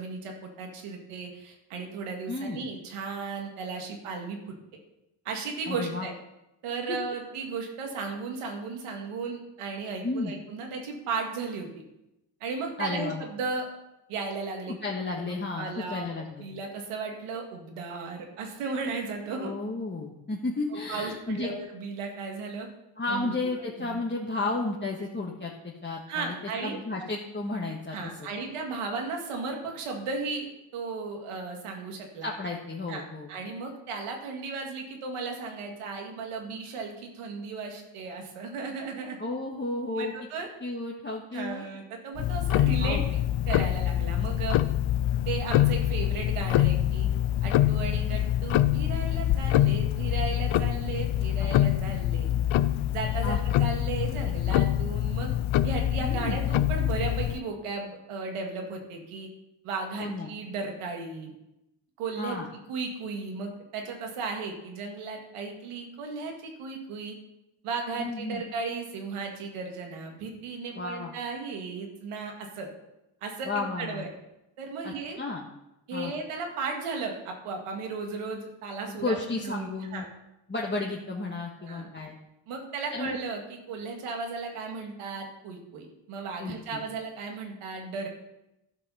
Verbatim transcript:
जमिनीच्या पोटात शिरते आणि थोड्या दिवसांनी हं. छान त्याला अशी पालवी फुटते. अशी ती अरे गोष्ट वाह! आहे. तर अ, ती गोष्ट सांगून, सांगून, सांगून आणि ऐकून, हं. ऐकून ना त्याची पाठ झाली होती. आणि मग त्याला अरे हे वाह! शब्द यायला लागले, की फुटायला लागले. हां, आला. सुचायला लागले. पप्पीला कसं वाटलं, उबदार असं म्हणायचा तो. ओह! मग पाऊस म्हणजे पडल्यावर बीला काय झालं, हां, म्हणजे त्याचा म्हणजे भाव उमटायचे थोडक्यात त्याच्यात हां आणि त्याच्या आणि भाषेत तो म्हणायचा हां तसं. आणि त्या भावांना समर्पक शब्दही तो अ, सांगू शकला. सापडायचे. हो, हां हो. आणि मग त्याला थंडी वाजली, की तो मला सांगायचा, "आई मला बीशालखी थंडी वाजते" असं. ओ, हो, मग हो. तो किती तर क्यूट. How cute. हां, तर मग तो असं वॉव! रिलेट करायला लागला. मग अ, ते आमचं एक फेव्हरेट गाणं आहे, की अट्टू आणि कट्टू फिरायला चालले, फिरायला चालले, फिरायला चालले. जाता, जाता आहा! चालले जंगलातून. मग या या हं. गाण्यातून पण बऱ्यापैकी व्होकॅब अ, डेव्हलप होते, की हो ना. वाघाची डरकाळी, कोल्ह्याची हां. कुई-कुई. मग त्याच्यात असं आहे, की जंगलात ऐकली कोल्ह्याची कुई-कुई, हं, वाघाची हं. डरकाळी, सिंहाची गर्जना, भीतीने वाह! पळता येईच ना असं. असं वाह, एक वाह, कडवं वाह! आहे. तर मग हे अच्छा. हां. हे त्याला पाठ झालं आपोआप. आम्ही रोज-रोज तालासुरात गोष्टी म्हणून सांगून, हां. बडबड गीतं म्हणा किंवा हां. काय. मग त्याला तर मग कळलं, की कोल्ह्याच्या आवाजाला काय म्हणतात, कुई-कुई. मग वाघाच्या कुई-कुई. आवाजाला काय म्हणतात, डर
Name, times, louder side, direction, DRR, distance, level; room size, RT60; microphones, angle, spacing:
voice 1, 0.0-4.5 5.3-6.1 6.6-11.8 12.4-13.7 14.1-14.8 15.2-19.5 20.9-22.7 23.1-24.0 26.1-26.8 27.9-32.3 32.9-39.2 40.0-40.5 41.3-43.0 43.5-44.6 45.3-47.1 47.4-52.3 52.9-55.3 55.6-59.3 59.6-61.3 62.0-62.4 62.7-67.2 67.6-72.7 73.2-74.1 74.6-75.2 75.9-80.1 81.6-81.9 82.5-88.1, right 4 dB, 90° right, 2 dB, 1.9 m, -35 dB
voice 2, 2.3-2.6 5.7-6.1 6.9-7.0 10.0-10.3 12.8-13.2 14.7-16.4 19.4-21.5 23.0-28.3 32.2-33.3 39.2-40.1 40.6-41.6 42.7-43.0 51.4-51.5 51.8-52.0 53.2-53.4 56.0-56.4 60.0-60.3 62.2-62.5 68.0-68.4 70.7-71.1 73.5-74.0 74.8-75.4 75.9-76.1 78.9-80.0 80.5-82.2 82.9-83.2 86.4-86.8, left 3 dB, 20° left, -2 dB, 1.5 m, -33 dB
Tick-tock, 42.2-57.4, left 12 dB, 70° left, 0.6 m, -25 dB
12.0 x 5.9 x 5.6 m, 0.91 s
supercardioid pair, 60°, 50 cm